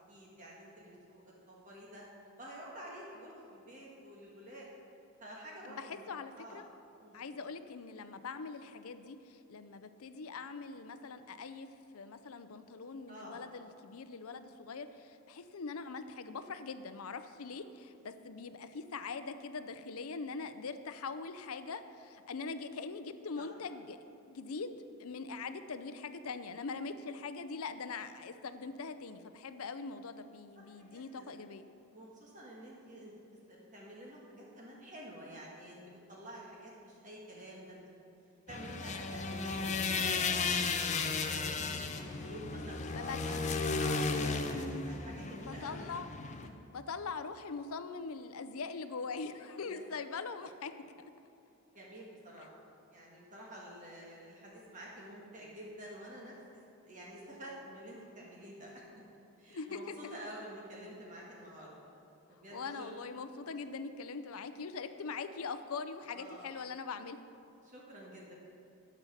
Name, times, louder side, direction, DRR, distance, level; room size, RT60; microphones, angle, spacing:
voice 1, 0.1-1.2 1.5-2.0 2.4-4.7 5.2-6.0 6.4-6.6 7.0-7.2 13.1-13.4 23.4-23.5 30.5-31.3 31.9-33.1 33.5-38.0 38.5-40.8 41.2-43.5 43.8-45.9 49.6-49.8 51.7-52.5 52.9-58.8 59.4-61.8 62.3-62.9 66.1-66.5 67.6-68.3, equal, 35° right, -4 dB, 1.6 m, -49 dB
voice 2, 5.6-6.7 7.1-11.7 11.9-24.0 24.3-31.7 42.9-43.2 45.5-46.1 46.7-50.7 59.5-60.0 62.5-67.2, left 4 dB, 75° left, 11 dB, 0.6 m, -42 dB
sound 1, 38.5-46.5, left 4 dB, 30° left, 0.5 m, -34 dB
12.0 x 5.6 x 7.3 m, 2.7 s
head